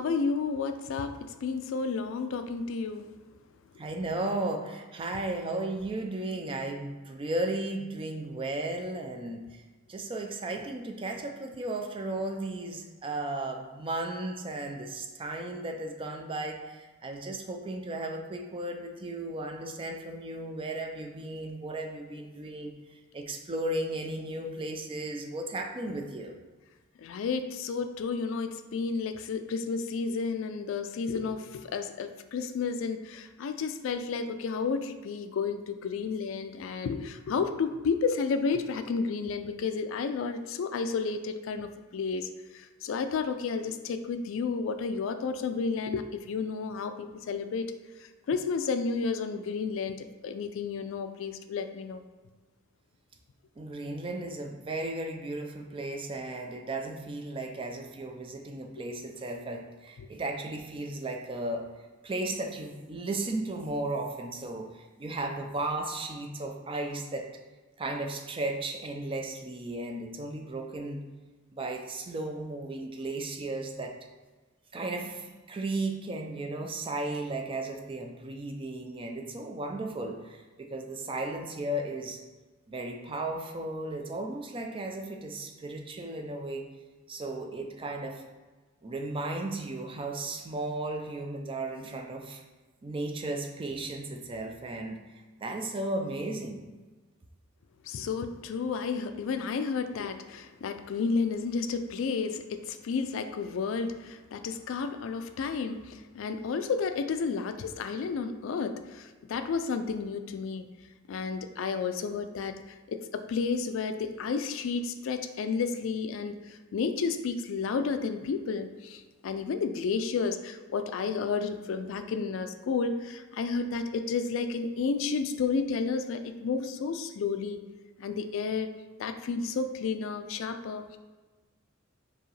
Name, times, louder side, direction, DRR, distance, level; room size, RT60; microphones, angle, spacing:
voice 1, 0.0-3.1 27.0-42.3 42.5-47.7 48.3-50.0 50.2-52.0 97.9-110.6 111.1-112.5 112.9-116.4 116.7-127.6 128.0-128.7 129.0-131.0, left 5 dB, 70° left, 9 dB, 0.3 m, -31 dB
voice 2, 3.8-9.6 9.9-26.4 53.6-61.7 62.0-67.3 67.8-71.0 71.5-74.0 74.7-82.2 82.7-86.6 87.1-88.2 88.8-92.4 92.8-95.0 95.4-96.6, right 2 dB, 25° right, 3 dB, 0.4 m, -35 dB
4.6 x 2.8 x 3.2 m, 1.3 s
head